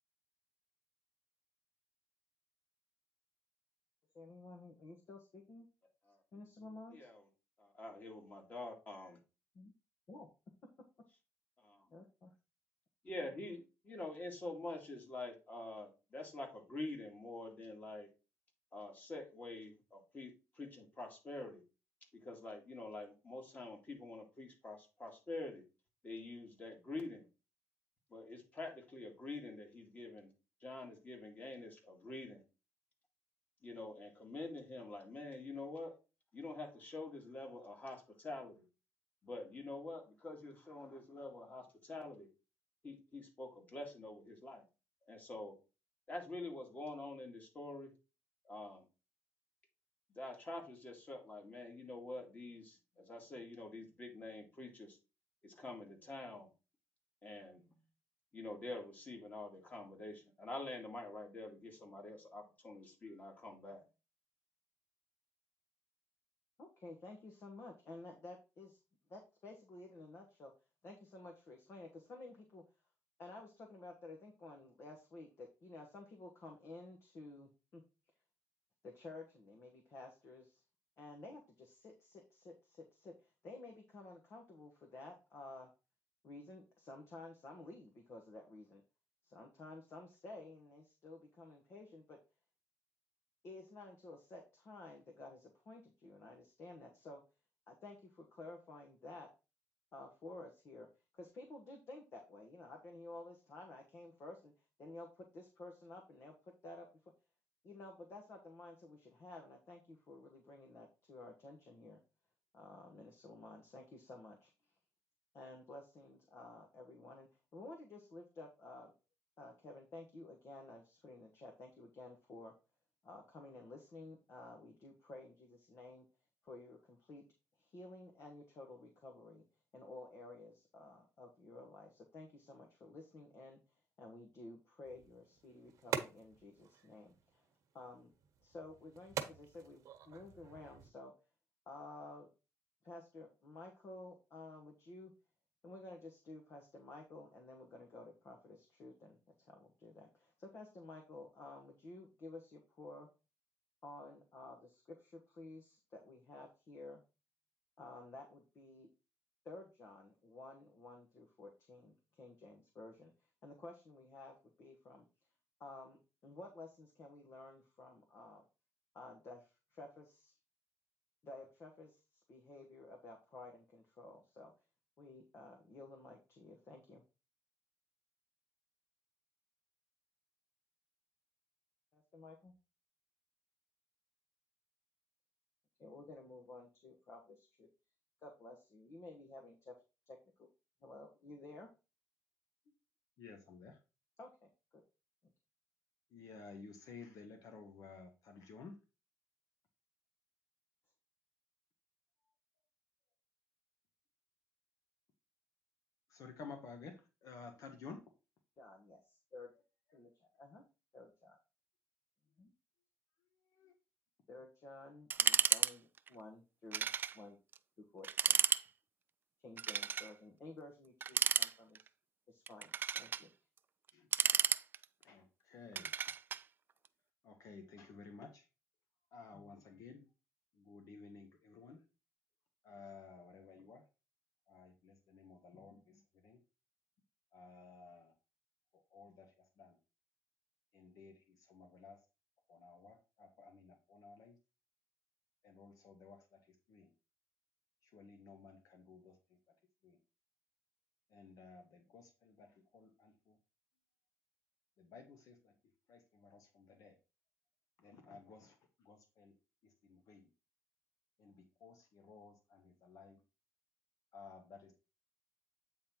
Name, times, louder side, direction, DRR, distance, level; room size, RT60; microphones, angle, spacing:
voice 1, 4.1-5.7 6.3-7.1 9.5-9.7 10.1-10.3 11.9-12.3 13.3-13.4 66.6-68.8 69.1-70.5 70.8-72.6 73.2-77.8 78.8-80.6 81.0-85.7 86.2-88.8 89.2-92.2 93.4-97.2 97.7-99.3 99.9-100.9 101.1-104.5 104.8-106.9 107.6-112.0 112.5-114.7 115.3-118.9 119.4-122.5 123.0-126.1 126.4-127.2 127.6-129.4 129.7-133.6 134.0-137.5 137.7-138.1 138.4-141.1 141.7-142.3 142.8-145.1 145.6-153.1 153.8-157.0 157.8-158.9 159.4-163.1 163.4-165.0 165.6-168.5 168.9-170.4 171.2-174.5 175.0-177.0 181.9-182.5 185.8-187.7 188.2-189.7 190.1-190.5 190.8-191.7 194.2-194.8 208.6-209.5 209.9-210.6 210.9-211.4 212.4-212.5 214.3-216.9 217.1-217.4 217.8-218.4 219.4-221.9 222.3-223.3 229.3-229.8, left 2 dB, 45° left, 2 dB, 1.2 m, -53 dB
voice 2, 6.9-7.2 7.6-9.2 11.6-12.0 13.0-18.1 18.7-21.6 22.1-25.6 26.0-27.3 28.1-30.3 30.6-32.4 33.6-35.9 36.3-38.6 39.2-42.3 42.8-44.6 45.1-45.5 46.1-47.9 48.4-48.9 50.1-55.0 55.4-56.5 57.2-57.7 58.3-63.8, left 2 dB, 30° left, 2 dB, 2.2 m, -47 dB
sound 1, 134.8-140.9, right 8 dB, 70° right, 1.2 m, -46 dB
voice 3, 193.2-193.8 196.1-198.7 206.1-208.0 213.5-213.7 223.9-224.1 225.0-226.0 227.2-228.5 229.1-230.0 230.5-231.8 232.6-233.8 234.5-236.4 237.3-238.1 238.7-239.8 240.7-242.0 242.5-244.4 245.4-246.9 247.8-249.4 249.8-250.0 251.1-253.4 254.8-255.5 255.9-257.0 257.8-259.4 259.6-260.3 261.2-263.2 264.1-264.7, left 5 dB, 70° left, 5 dB, 1.2 m, -55 dB
sound 2, 215.1-215.7 216.0-216.1 216.7-217.2 217.5-217.6 218.0-218.6 219.6-220.1 221.0-221.9 222.5-223.2 223.9-225.0 225.8-226.4, right 7 dB, 35° right, 0.3 m, -32 dB
8.6 x 3.7 x 4.4 m, 0.30 s
cardioid pair, 130°, 6 cm